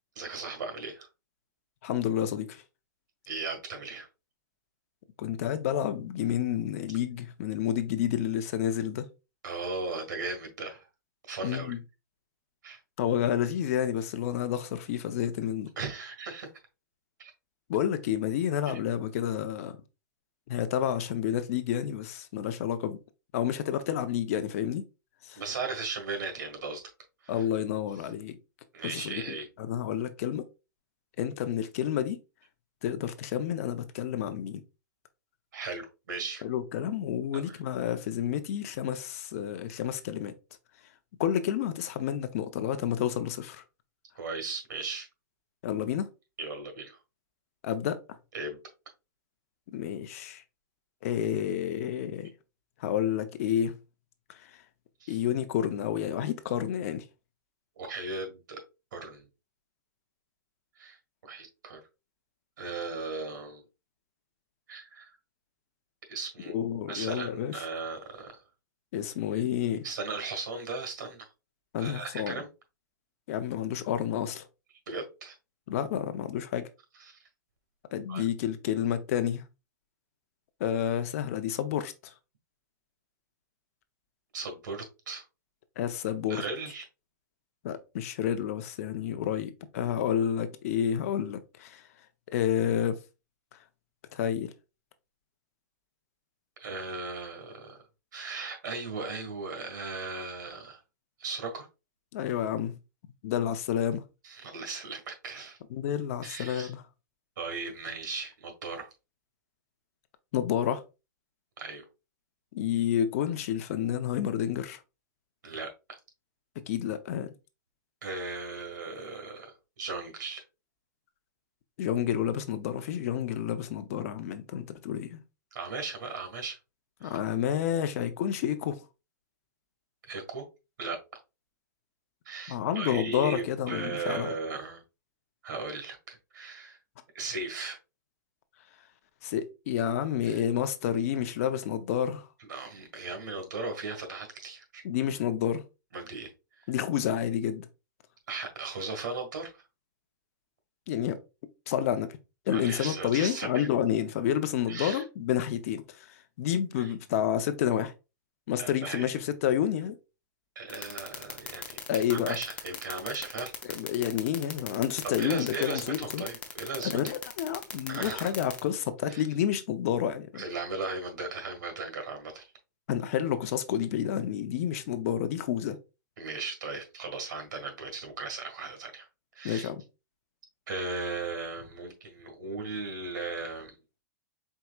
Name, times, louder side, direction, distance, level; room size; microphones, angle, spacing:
voice 1, 0.2-1.1 3.3-4.1 9.4-10.9 11.2-11.8 12.6-12.8 15.8-16.5 17.2-17.3 18.7-18.8 25.4-26.8 27.2-27.4 28.7-29.5 35.5-36.4 37.3-37.6 44.2-45.1 46.4-47.0 48.3-48.6 55.0-55.2 57.8-58.6 58.9-59.3 60.8-61.0 61.2-61.8 62.6-63.6 64.7-65.1 66.1-66.6 66.9-68.3 69.8-71.3 71.8-72.5 74.9-75.4 77.0-77.2 78.1-78.2 84.3-85.2 86.3-86.8 96.6-97.8 98.1-100.8 101.2-101.7 104.2-105.6 106.2-106.7 107.4-108.9 111.6-111.8 115.4-115.7 118.0-120.4 125.5-126.6 127.0-127.2 130.1-130.4 130.8-131.0 132.3-134.8 135.4-136.8 137.1-137.8 140.3-140.4 142.5-144.8 145.9-146.3 148.3-149.6 152.5-153.7 154.7-155.0 156.8-156.9 158.6-159.0 160.6-161.8 162.1-163.5 165.0-167.1 167.9-168.3 169.1-169.2 170.4-172.4 176.2-179.1 179.4-179.7 180.7-183.8, right 3 dB, 80° right, 1.8 m, -37 dB
voice 2, 1.8-2.6 5.2-9.1 11.4-11.8 13.0-15.7 17.7-19.8 20.5-23.0 23.3-24.8 25.2-25.4 27.3-28.4 28.8-29.2 29.6-30.5 31.2-32.2 32.8-34.6 36.4-40.3 41.2-43.6 45.6-46.1 47.6-48.2 49.7-50.4 51.0-52.3 52.8-53.8 54.3-54.5 55.1-57.0 66.5-67.6 68.9-69.8 71.7-72.4 73.3-74.4 75.7-76.7 77.9-79.4 80.6-82.1 85.8-86.4 87.6-91.8 92.3-93.0 94.1-94.5 102.1-102.8 103.2-104.0 105.7-106.8 110.3-110.8 112.5-114.8 116.7-117.3 121.8-125.2 127.0-128.8 132.5-134.3 139.2-142.3 144.8-145.6 146.7-147.7 150.9-151.2 151.7-152.1 152.5-157.9 158.5-160.0 161.9-162.4 163.7-166.2 166.8-170.4 172.9-175.8 179.4-179.8, left 10 dB, 50° left, 0.7 m, -29 dB
sound 1, 160.7-168.6, left 7 dB, 15° left, 0.6 m, -37 dB
4.7 x 4.1 x 2.4 m
supercardioid pair, 165°, 10 cm